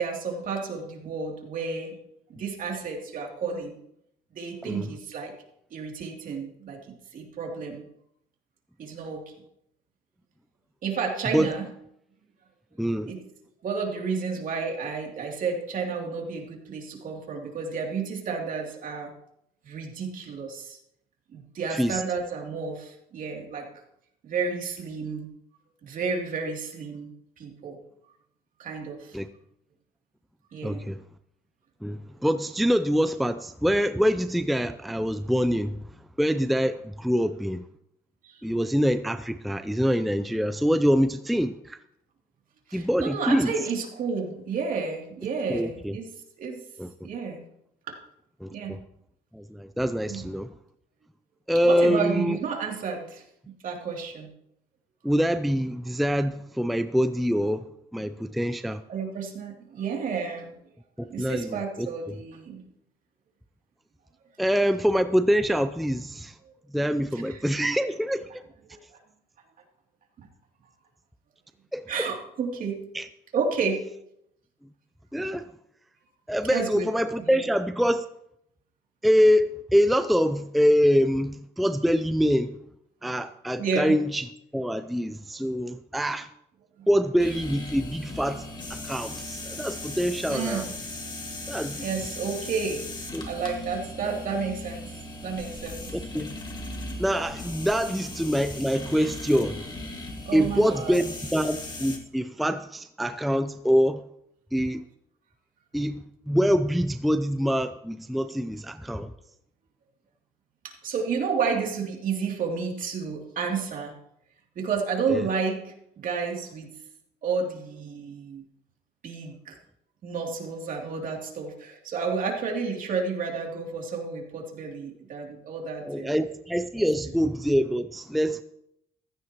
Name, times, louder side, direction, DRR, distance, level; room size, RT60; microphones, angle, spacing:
voice 1, 0.0-1.9 2.3-3.7 4.3-5.3 5.7-7.8 8.8-9.2 10.8-11.7 13.0-13.2 13.6-19.1 19.6-20.8 21.3-23.7 24.2-25.3 25.8-27.1 27.4-27.8 28.6-29.2 30.5-30.8 38.2-38.3 42.7-46.1 46.4-46.6 47.0-47.4 48.5-48.7 50.1-50.2 51.6-53.2 53.6-54.3 58.1-58.4 58.9-60.6 61.1-62.6 67.3-67.4 68.7-68.8 70.2-70.3 71.9-72.8 73.3-73.9 76.5-76.9 77.2-77.4 83.6-83.9 86.8-86.9 90.3-90.7 91.8-92.8 93.3-94.9 95.2-96.0 100.3-101.0 110.6-113.9 114.5-116.7 117.2-118.4 119.0-119.6 120.0-126.2, right 5 dB, 55° right, 1 dB, 3.0 m, -31 dB
voice 2, 12.8-13.1 21.7-22.0 29.1-29.3 30.6-31.0 31.8-35.8 36.2-37.7 38.4-41.8 42.7-43.5 45.5-45.9 46.8-46.9 48.4-48.8 49.3-50.5 51.5-52.4 55.0-57.6 57.9-58.8 61.0-61.9 64.4-66.4 66.7-68.4 71.7-72.1 72.9-73.1 75.1-75.5 76.3-78.1 79.0-82.6 83.0-84.3 84.5-86.3 86.9-90.7 91.5-91.9 93.1-93.3 96.1-96.3 97.0-99.6 100.3-104.0 104.5-104.8 105.7-109.1 115.1-115.3 125.9-128.4, equal, ahead, 10 dB, 0.5 m, -25 dB
sound 1, 87.2-102.0, left 2 dB, 25° left, 2.6 m, -38 dB
15.5 x 14.5 x 3.0 m, 0.74 s
cardioid pair, 110°, 17 cm